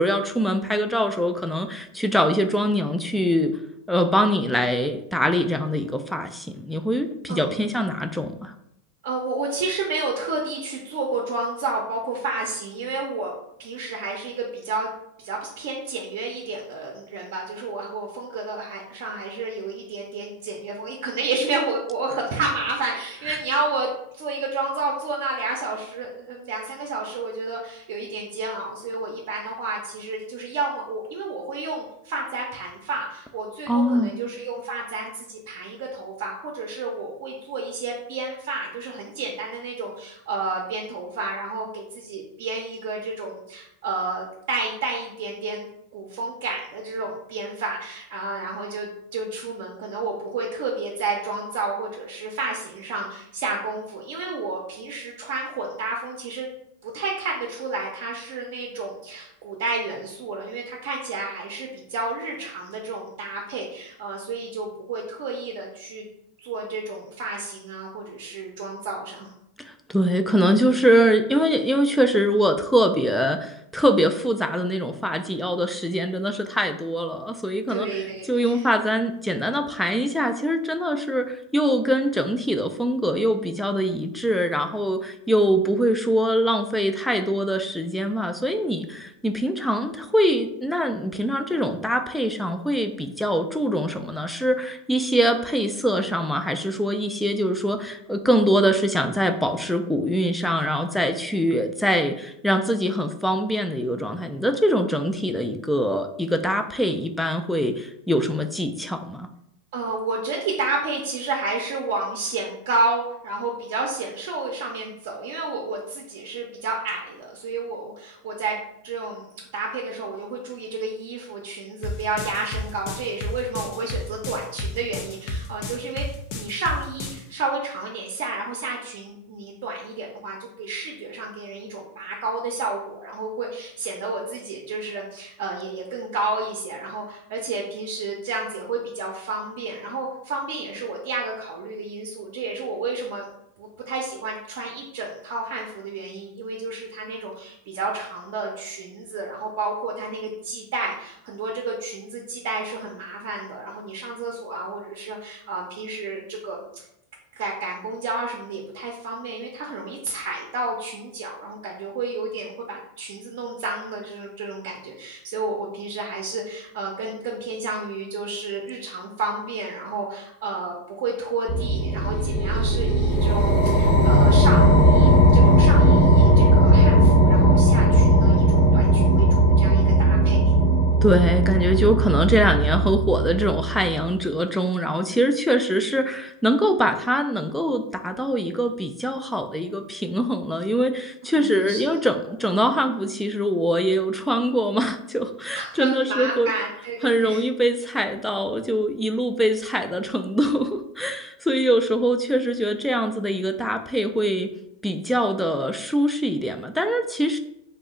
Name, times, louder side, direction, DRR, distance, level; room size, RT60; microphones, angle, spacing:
voice 1, 0.0-3.5 3.9-8.5 23.3-23.4 33.7-34.1 69.6-77.9 78.3-109.3 181.0-196.5 197.0-204.5 204.8-207.4, equal, ahead, 6 dB, 0.3 m, -23 dB
voice 2, 7.3-7.8 9.0-13.3 13.6-14.9 15.2-45.7 45.9-56.5 56.8-66.1 66.4-69.3 77.7-78.7 109.7-126.1 126.3-143.3 143.6-156.8 157.3-180.5 191.3-191.9 195.5-197.4, right 3 dB, 65° right, 0 dB, 0.5 m, -30 dB
sound 1, 121.8-127.2, left 2 dB, 55° left, 0.5 m, -31 dB
sound 2, 171.5-184.0, right 1 dB, 30° left, 1.0 m, -17 dB
2.7 x 2.0 x 3.7 m, 0.79 s
supercardioid pair, 125°, 0 cm